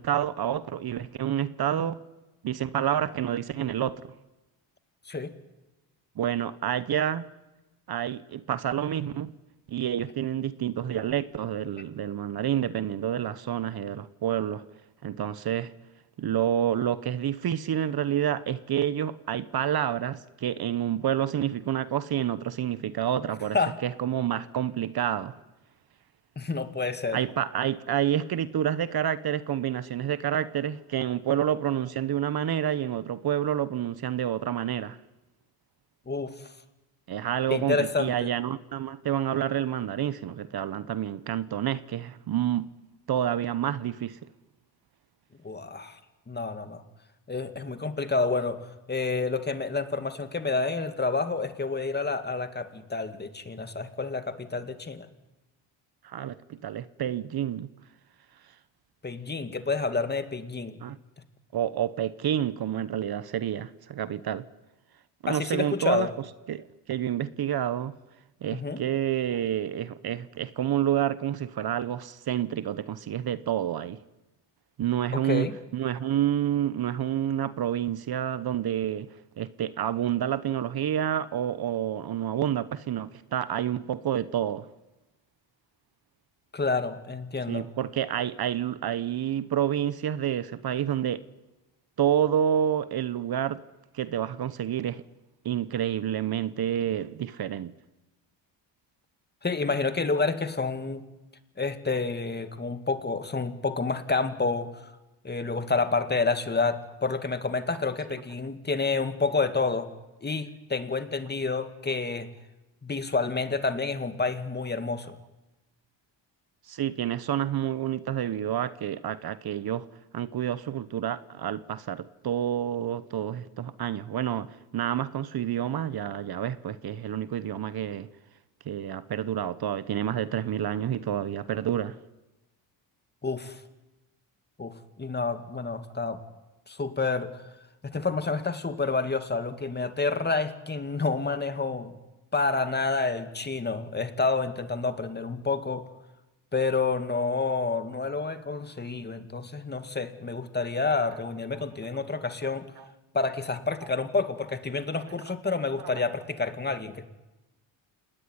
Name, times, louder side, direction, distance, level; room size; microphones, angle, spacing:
voice 1, 0.0-2.0 2.4-4.1 6.2-7.3 7.9-9.3 9.7-14.6 15.0-15.7 16.2-23.6 23.8-25.4 27.1-35.0 37.1-42.7 43.1-44.2 56.0-57.7 60.8-61.0 61.5-64.4 65.2-66.1 66.5-67.9 68.4-74.0 74.8-79.1 79.4-84.7 87.5-91.2 92.0-93.6 93.9-95.0 95.4-97.7 116.7-119.9 120.1-124.5 124.7-128.1 128.6-132.0 152.8-152.9, right 10 dB, 55° right, 1.1 m, -28 dB
voice 2, 26.4-27.2 36.1-36.3 37.5-38.3 45.4-46.0 46.3-46.8 47.3-55.1 59.0-60.8 65.3-66.1 68.5-68.8 75.1-75.6 86.5-87.7 99.4-101.1 101.6-104.9 105.2-109.9 110.2-112.3 112.8-115.1 133.2-133.6 134.6-136.2 136.7-137.3 137.8-141.9 142.3-145.8 146.5-152.7 153.1-157.0, left 4 dB, 20° left, 2.3 m, -29 dB
28.5 x 19.0 x 9.9 m
cardioid pair, 115°, 45 cm